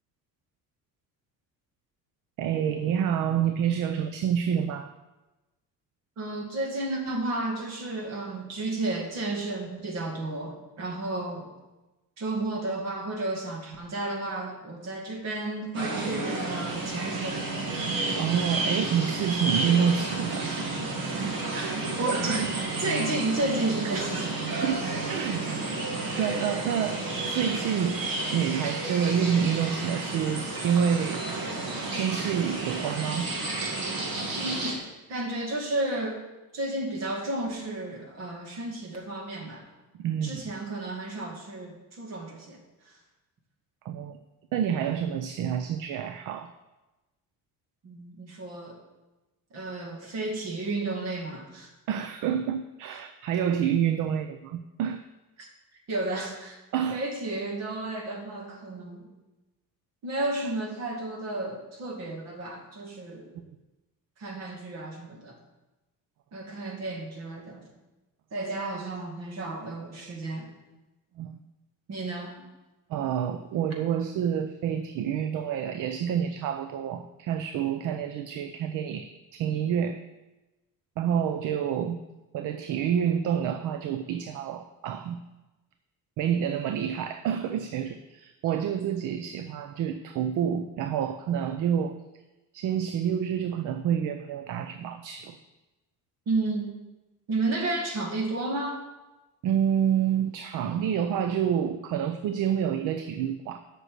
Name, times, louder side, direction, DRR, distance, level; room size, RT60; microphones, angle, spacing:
voice 1, 2.4-4.9 18.2-20.5 22.1-22.5 24.6-24.8 25.1-25.7 25.9-28.0 28.3-31.3 31.7-33.3 39.9-40.4 43.8-44.2 44.5-46.5 51.9-55.0 56.7-57.0 71.2-71.4 72.9-80.0 81.0-82.0 82.3-85.2 86.2-92.0 92.5-95.4 99.4-103.6, right 8 dB, 65° right, 8 dB, 0.6 m, -28 dB
voice 2, 6.2-11.5 12.2-17.5 21.5-24.3 34.4-36.2 36.5-39.8 40.2-43.0 47.8-48.8 49.5-51.7 55.4-55.5 55.9-56.6 56.9-59.1 60.0-63.3 64.2-65.4 66.3-67.7 68.3-70.5 71.9-72.3 96.3-96.8 97.3-98.8, right 2 dB, 50° right, 1 dB, 2.2 m, -32 dB
sound 1, 15.7-34.7, right 2 dB, 85° right, 2.4 m, -31 dB
8.0 x 6.2 x 8.0 m, 1.1 s
cardioid pair, 175°, 34 cm